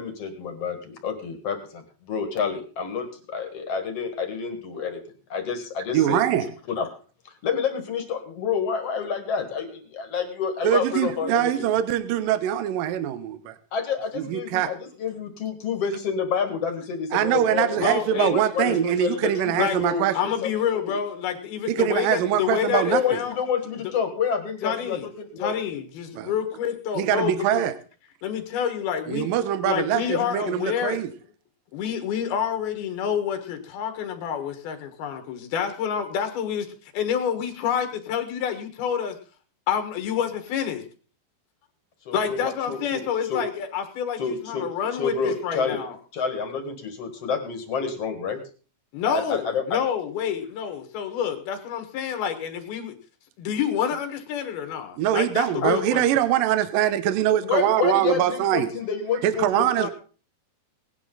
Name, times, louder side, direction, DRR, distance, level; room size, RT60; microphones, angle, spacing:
voice 1, 0.0-5.0 5.3-6.4 6.8-6.9 7.3-11.5 13.7-20.1 20.4-20.5 20.8-21.0 22.7-25.5 42.1-43.0 43.3-43.4 44.2-44.7 45.0-45.8 46.1-48.4 49.1-49.8 55.6-55.7 57.4-59.9, left 6 dB, 50° left, 7 dB, 2.3 m, -28 dB
voice 2, 5.9-6.5 10.6-13.6 14.1-14.7 17.1-20.1 21.7-23.2 26.2-26.3 26.9-27.7 29.1-31.1 55.0-58.7 59.2-59.9, right 11 dB, 75° right, 12 dB, 2.5 m, -23 dB
voice 3, 17.8-18.3 18.6-19.0 19.6-19.8 20.2-23.3 24.6-25.1 25.4-27.6 28.2-29.3 29.7-31.0 31.7-39.2 39.7-40.9 42.1-46.0 48.9-53.0 53.4-56.0, left 8 dB, 85° left, 7 dB, 3.6 m, -28 dB
18.5 x 10.5 x 3.9 m, 0.36 s
omnidirectional pair, 4.3 m